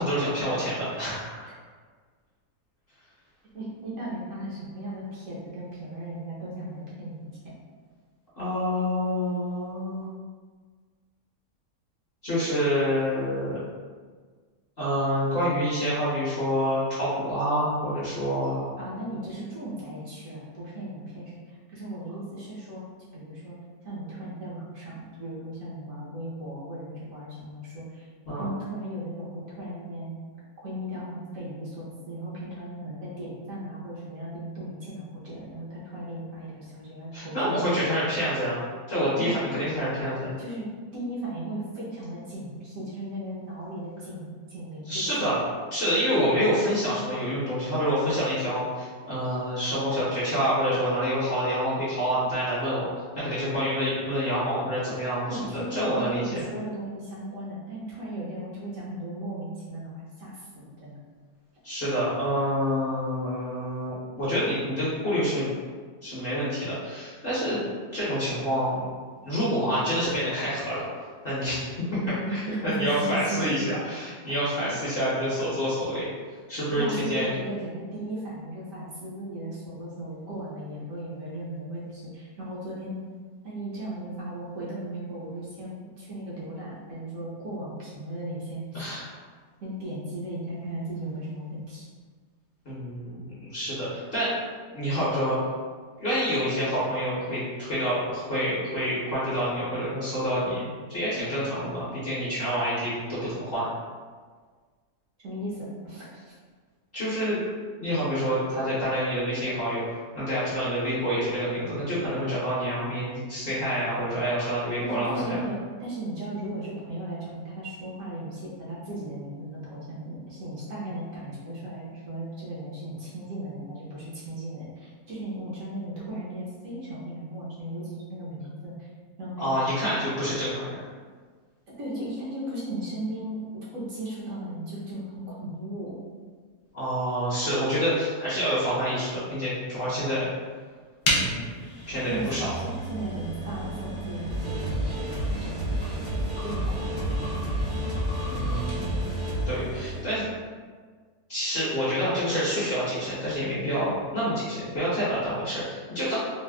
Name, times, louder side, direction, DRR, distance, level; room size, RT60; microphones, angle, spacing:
voice 1, 0.0-1.5 8.4-10.1 12.2-13.6 14.8-18.6 28.3-28.5 37.1-40.3 44.9-45.4 45.7-52.9 53.1-56.2 61.6-65.5 66.0-67.7 67.9-68.8 69.2-70.9 71.2-71.6 71.9-72.0 72.3-76.1 76.5-76.8 77.1-77.3 88.7-89.1 92.6-94.3 94.7-95.4 96.0-103.7 106.9-107.4 107.8-109.8 110.1-115.4 129.4-130.8 136.7-140.3 141.2-141.6 141.9-142.5 148.3-148.9 149.5-150.3 151.3-156.2, equal, 45° left, -10 dB, 0.9 m, -27 dB
voice 2, 3.5-7.5 18.8-22.8 23.1-23.6 23.8-28.1 28.4-30.1 30.6-38.0 39.2-39.4 40.4-45.1 55.3-61.0 72.0-73.7 74.6-74.7 76.7-83.0 83.4-89.0 89.6-91.9 105.2-106.3 114.8-128.9 129.2-129.6 131.8-136.0 142.1-145.8 146.4-147.4, right 1 dB, 60° right, -7 dB, 1.1 m, -36 dB
External-storage-enclosure-switch-on-and-hard-drive-spin-up, 141.0-150.2, right 1 dB, 85° left, 0.4 m, -33 dB
sound 1, 144.3-149.5, equal, 35° right, 0.6 m, -30 dB
4.1 x 2.1 x 2.2 m, 1.5 s
omnidirectional pair, 1.7 m